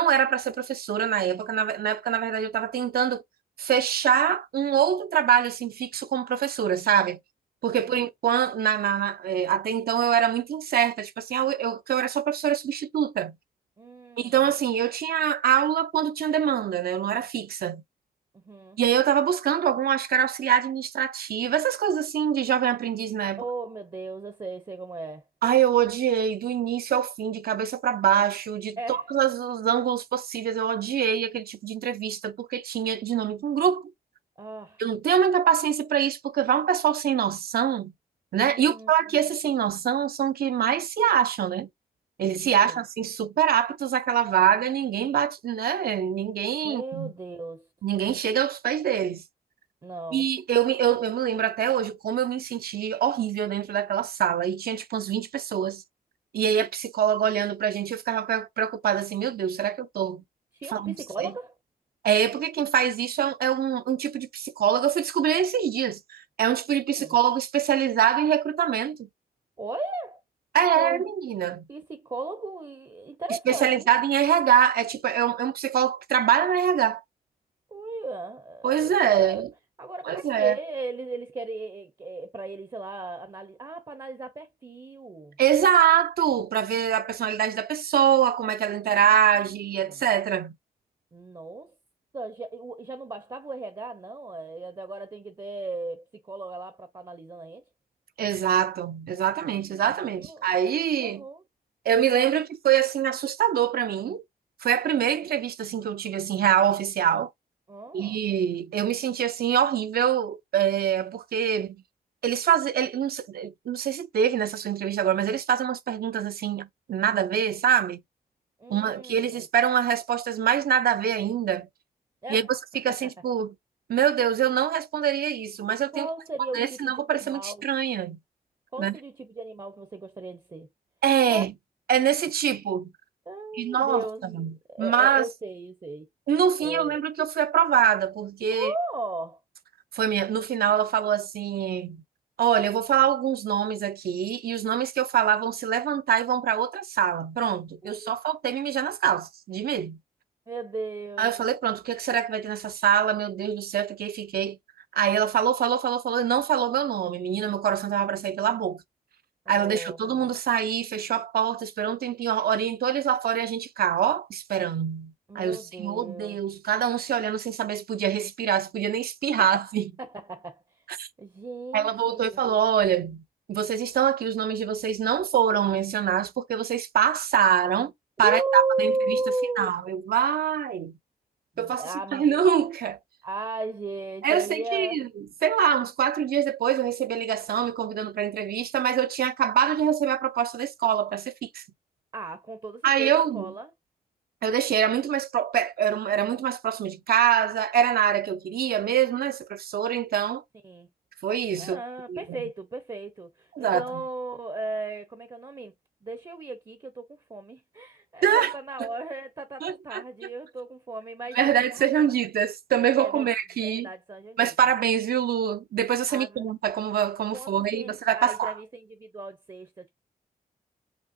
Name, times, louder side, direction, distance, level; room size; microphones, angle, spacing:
voice 1, 0.0-3.2 3.6-7.2 7.6-13.3 14.2-17.8 18.8-23.4 25.4-33.8 34.8-37.9 38.3-41.7 42.2-47.1 47.8-49.2 50.1-55.8 56.3-60.2 60.7-61.3 62.0-69.1 70.5-71.6 73.5-77.0 78.6-79.5 80.1-80.6 85.4-90.5 98.2-101.2 101.9-104.2 104.6-107.3 107.9-111.8 112.2-118.0 118.7-121.7 122.3-122.5 122.8-123.5 123.9-126.1 126.5-128.2 128.8-129.0 131.0-131.5 131.9-132.9 133.5-134.1 134.3-135.2 136.3-138.7 139.9-142.0 142.4-150.0 151.2-154.6 154.9-158.8 159.5-169.9 171.0-171.1 171.7-173.2 173.5-177.9 178.2-179.2 179.6-180.9 181.6-183.0 184.2-185.1 185.4-191.6 192.8-193.5 194.4-200.4 201.2-201.8 202.1-202.2 203.6-203.8 208.2-208.5 208.8-208.9 209.6-210.0 211.4-213.9 214.4-218.5, right 9 dB, 80° right, 0.5 m, -24 dB
voice 2, 13.8-14.3 18.3-18.8 23.4-25.2 28.8-29.1 34.4-34.8 38.4-39.2 42.5-42.8 46.6-47.7 49.8-50.3 60.5-61.5 66.9-67.2 69.6-70.2 70.6-71.1 71.7-73.9 77.7-79.4 79.8-85.4 88.8-89.0 89.8-90.0 91.1-91.7 92.1-97.6 99.6-99.8 100.2-100.5 101.0-101.4 107.7-108.2 118.6-119.5 122.2-122.5 122.9-123.0 125.9-127.7 128.7-130.7 131.3-131.5 133.3-136.1 136.6-137.0 138.5-139.4 147.8-148.1 150.5-151.3 159.5-160.3 165.3-166.4 169.4-169.6 170.0-170.8 171.2-172.4 178.2-179.7 181.6-182.3 183.2-185.0 192.1-193.7 200.6-200.9 201.6-205.7 206.0-211.4 211.7-211.9 213.0-213.3 213.6-214.7 216.1-216.5 217.3-219.9, right 3 dB, 25° right, 0.5 m, -35 dB
5.1 x 2.9 x 2.6 m
wide cardioid pair, 125°, 16 cm